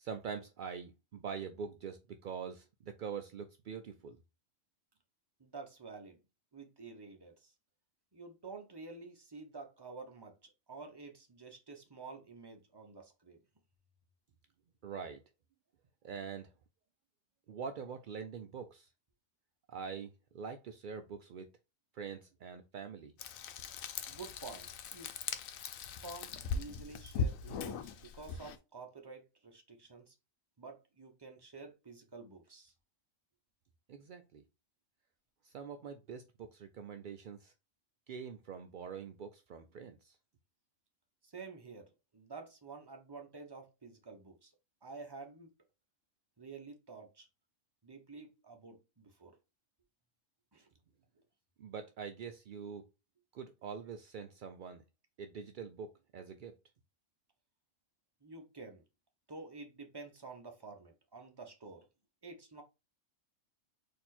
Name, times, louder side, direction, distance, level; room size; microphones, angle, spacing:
voice 1, 0.0-4.2 14.8-15.2 16.0-16.5 17.5-18.9 19.7-21.5 21.9-23.1 33.9-34.4 35.4-37.5 38.1-40.2 51.6-52.8 53.3-54.8 55.2-56.5, right 6 dB, 65° right, 0.5 m, -44 dB
voice 2, 5.4-6.2 6.5-7.5 8.1-13.4 24.1-25.2 26.0-30.1 30.6-32.7 41.2-44.5 44.8-45.5 46.4-47.3 47.8-49.4 50.5-50.7 58.2-58.8 59.3-61.9 62.2-62.6, right 4 dB, 20° right, 0.9 m, -50 dB
Frying (food), 23.2-28.6, left 5 dB, 90° left, 1.0 m, -39 dB
4.3 x 2.8 x 4.1 m
omnidirectional pair, 1.4 m